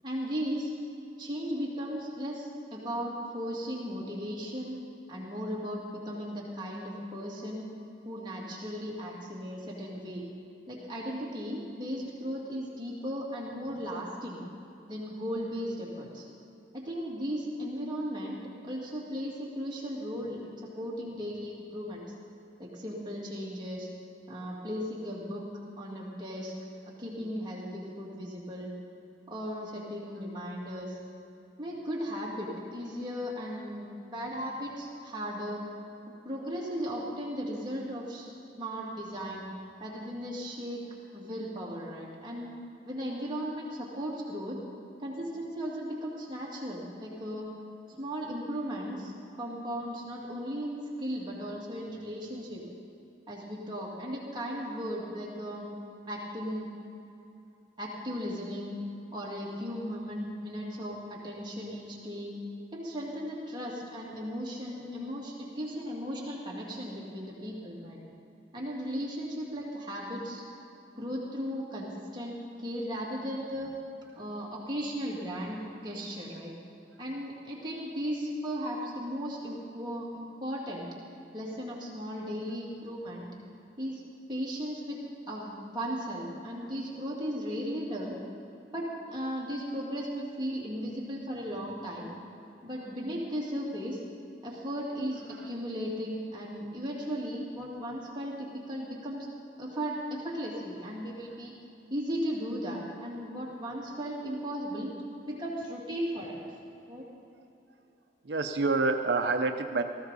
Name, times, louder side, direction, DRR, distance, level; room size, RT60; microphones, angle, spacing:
voice 1, 0.0-0.7 1.2-4.8 5.1-7.7 8.0-10.2 10.7-14.4 14.9-16.3 16.7-18.4 18.6-22.1 22.6-23.9 24.3-25.4 25.8-26.5 26.9-28.7 29.3-31.0 31.6-35.6 36.2-38.3 38.6-39.4 39.8-40.8 41.1-42.5 42.8-44.6 45.0-47.5 48.0-49.1 49.4-52.6 53.3-55.7 56.1-56.7 57.8-58.7 59.1-62.3 62.7-68.0 68.5-70.4 71.0-73.7 74.2-76.5 77.0-80.9 81.3-83.3 83.8-84.0 84.3-85.0 85.3-88.2 88.7-92.1 92.6-94.0 94.4-99.3 99.6-101.5 101.9-104.9 105.3-106.4 106.9-107.0, equal, 25° right, -4 dB, 2.4 m, -36 dB
voice 2, 108.2-109.8, right 3 dB, 75° right, 5 dB, 0.7 m, -27 dB
18.0 x 15.0 x 4.1 m, 2.8 s
head